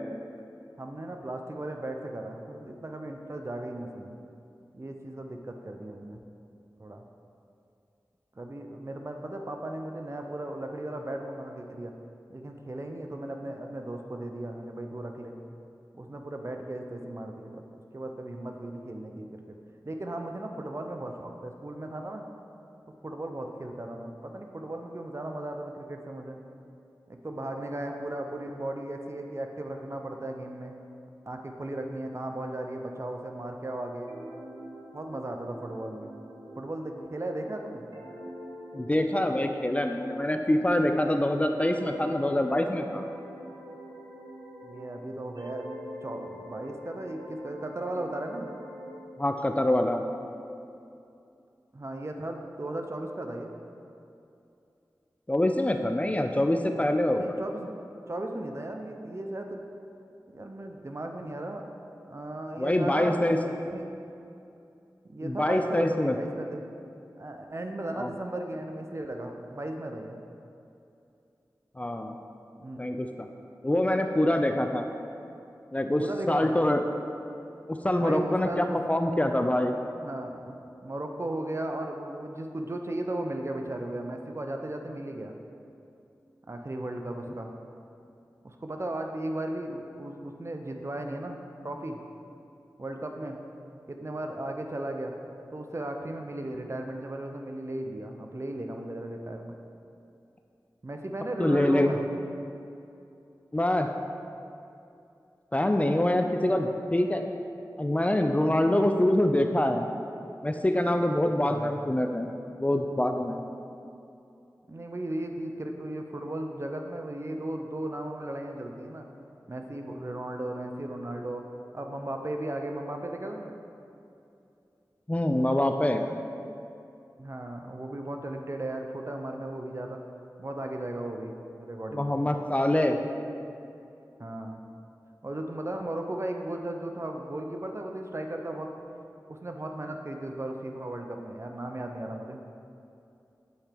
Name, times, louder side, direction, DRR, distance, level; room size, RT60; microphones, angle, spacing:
voice 1, 0.8-4.2 4.7-6.2 6.8-7.0 8.4-11.9 12.3-15.4 15.9-17.6 17.9-19.5 19.9-22.2 23.0-26.4 27.1-30.7 31.3-34.1 34.9-36.1 36.6-37.9 44.6-45.7 46.0-48.5 51.7-53.5 57.1-57.7 58.1-59.6 60.3-61.7 62.1-63.9 65.1-66.6 67.2-70.2 72.6-72.8 76.0-76.6 78.0-78.8 80.0-80.6 80.8-85.3 86.5-87.5 88.4-91.4 91.6-92.0 92.8-93.4 93.9-95.1 95.5-99.5 100.8-102.2 111.2-111.6 114.7-119.1 119.5-121.4 121.7-123.5 127.2-130.0 130.4-131.3 131.6-132.2 134.2-134.6 135.2-138.7 139.3-142.4, right 1 dB, 40° right, 3 dB, 0.6 m, -36 dB
sound 1, 34.1-41.3 41.7-45.0 45.3-49.0, equal, 85° right, 0.9 m, -44 dB
voice 2, 38.7-43.0 49.2-50.0 55.3-57.2 62.6-63.4 65.2-66.1 68.0-68.1 71.8-72.2 72.8-73.3 73.6-74.8 75.7-76.8 77.7-79.7 101.4-101.9 103.5-103.9 105.5-107.2 107.8-109.9 110.4-112.3 112.6-113.4 125.1-126.0 131.9-133.0, left 1 dB, 20° left, 5 dB, 0.4 m, -25 dB
7.9 x 4.3 x 3.4 m, 2.6 s
cardioid pair, 40°, 7 cm